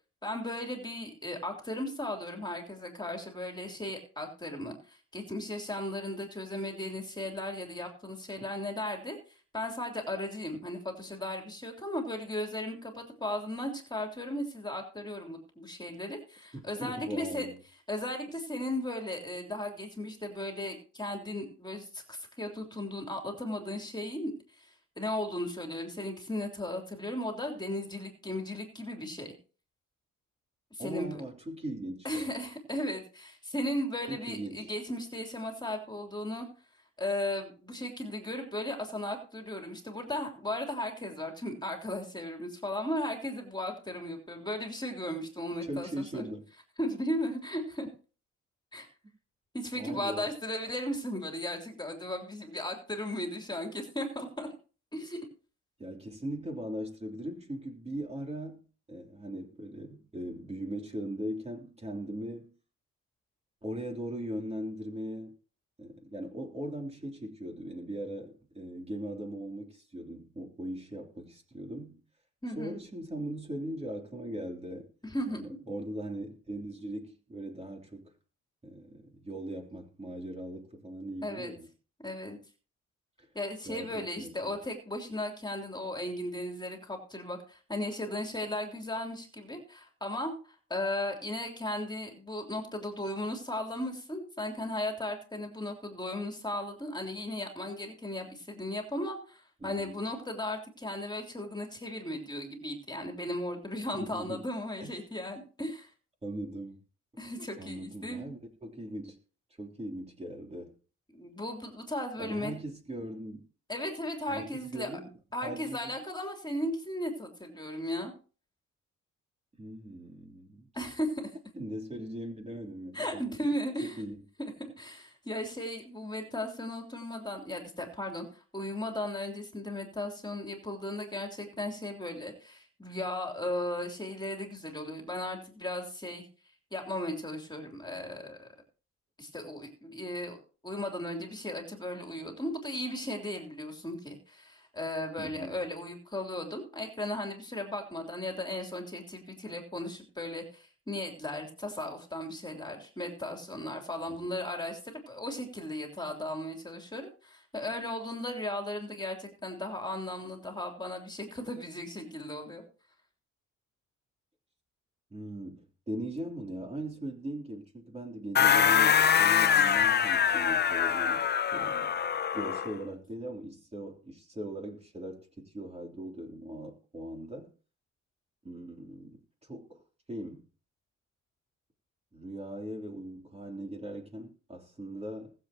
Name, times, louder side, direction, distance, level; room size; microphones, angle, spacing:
voice 1, 0.2-17.5 17.9-29.3 30.7-31.2 32.0-36.5 37.0-46.2 46.8-47.9 48.7-48.9 49.5-54.5 54.9-55.2 72.4-72.8 75.0-75.4 81.2-81.5 82.0-82.4 83.3-90.3 90.7-105.9 107.2-108.3 111.1-112.5 113.7-114.9 115.3-118.1 120.7-121.3 122.9-124.0 124.4-136.2 136.7-138.5 139.2-162.6, left 1 dB, 15° left, 3.2 m, -36 dB
voice 2, 16.5-17.6 30.8-32.3 34.1-34.7 45.6-46.5 49.7-50.3 55.8-62.5 63.6-65.4 65.8-72.0 72.5-74.9 75.3-78.1 78.6-81.7 83.2-83.3 83.6-84.5 99.6-100.0 103.9-104.4 104.8-105.0 106.2-106.8 107.6-109.2 109.6-110.7 112.2-113.4 114.3-115.1 115.4-116.0 119.5-120.7 121.6-123.2 123.8-124.2 145.2-145.6 154.1-154.4 165.1-171.2 171.5-171.9 172.3-177.5 178.4-179.8 180.1-180.4 182.1-185.3, right 1 dB, 20° right, 3.2 m, -40 dB
sound 1, 168.3-172.8, left 8 dB, 35° left, 0.6 m, -24 dB
20.0 x 7.8 x 3.0 m
cardioid pair, 90°, 30 cm